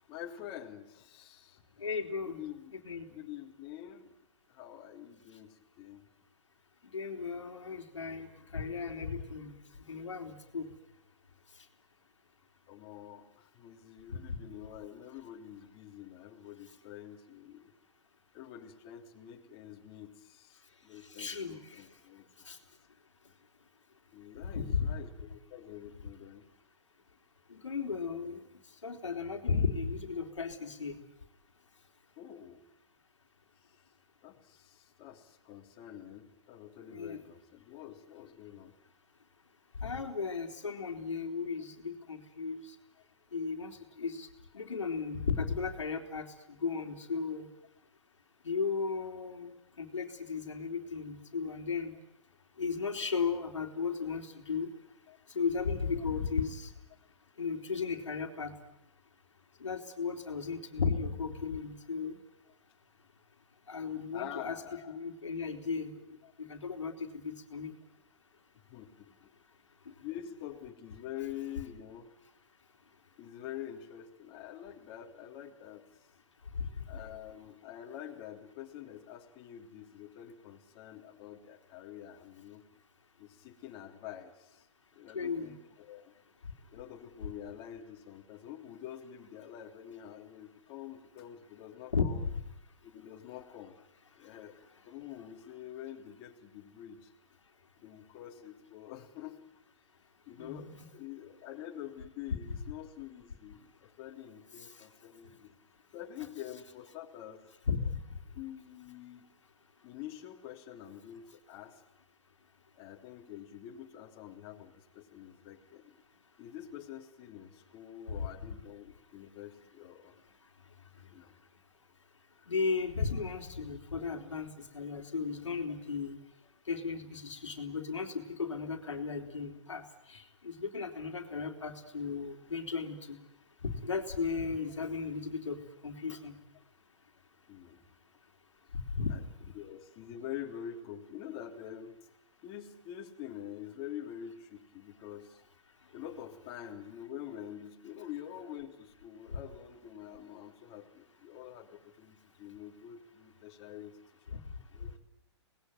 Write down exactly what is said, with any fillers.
My friends, Hey good bro, evening. good evening. How are you doing today? Doing well, how is my career and everything? It's been a while we spoke. Um, it's really been a while. You know, everybody is busy now. Everybody's trying to, everybody's trying to make ends meet. Everybody's trying to True, make ends meet. So, nice, true. nice. How's everything going? Going well. It's just that I'm having a little bit of crisis here. Oh, that's that's concerning. That's actually Yeah. very concerning. What's what's going on? I have uh, someone here who is a bit confused. He wants to, is looking on a particular career path to go on. So the whole complexities and everything. So and then he's not sure about what he wants to do. So he's having difficulties, you know, choosing a career path. So that's what I was into when your call came in. So I would want to ask if Ah, you have any idea. You can talk about it a bit for me. this topic is very, you know, it's very interesting. I like that. I like that. Um, I like that the person that's asking you this is actually concerned about their career and you know is seeking advice. I don't Clearly. think uh, a lot of people realize this sometimes. Some people just live their life anyhow. You know, if it comes, it comes. If it does not come, it does not come. Yeah. Some people will say when they get to the bridge, they will cross it. But you know, eh, at the end of the day, it's not so easy, especially in things concerning this. So I think um, for starters, the initial question I'm going to ask, I think uh, you should be able to answer on behalf of this person is like, um, is this person still in school or are they done with university or, you know? The person wants to further advance his career, so he's done with the tertiary institution, but he wants to pick up another career again, path. He's looking at another career path to venture into. So that's where he's having a little bit of confusion. Hmm. And yes, it's a very, very complex. You know that um, this this thing uh, is very, very tricky because a lot of times, you know, when we were in the school, you know, we all went to school. That's one thing I'm, I'm so happy. We all had the opportunity to, you know, go through tertiary institution. You know,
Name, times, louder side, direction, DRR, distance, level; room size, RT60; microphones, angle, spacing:
voice 1, 0.1-1.6 2.2-2.7 3.1-4.2 4.5-6.1 12.7-17.7 18.3-22.2 24.1-26.5 32.2-32.6 33.7-33.8 34.2-38.7 55.1-55.2 64.1-65.0 66.2-66.3 68.7-69.3 70.0-72.1 73.2-75.8 76.9-82.6 83.2-84.7 84.9-86.1 86.7-92.2 92.8-93.7 94.1-97.1 97.8-99.4 100.3-105.5 105.9-107.4 108.3-109.3 109.8-111.8 112.8-116.0 116.4-120.1 121.1-121.3 123.2-123.3 137.5-137.8 139.1-139.2 139.5-142.0 142.4-145.4 145.9-154.0 154.3-154.4 154.7-154.9, left 11 dB, 35° left, 1 dB, 3.3 m, -46 dB
voice 2, 1.8-2.4 2.7-3.0 6.9-10.7 21.1-21.8 22.4-22.6 24.5-25.0 27.5-28.4 28.8-31.0 36.9-37.2 39.8-42.6 43.3-44.3 44.5-47.5 48.4-51.9 52.6-54.7 55.3-56.7 57.4-58.5 59.6-62.2 63.7-64.5 64.9-66.0 66.4-67.7 76.6-76.7 85.1-85.5 91.9-92.3 100.4-100.9 107.7-107.9 118.2-118.3 122.5-126.2 126.7-129.8 130.1-133.2 133.6-136.4 138.7-139.2, left 5 dB, 90° left, 3 dB, 3.3 m, -35 dB
26.0 x 20.0 x 9.3 m, 0.88 s
hypercardioid pair, 130°, 15 cm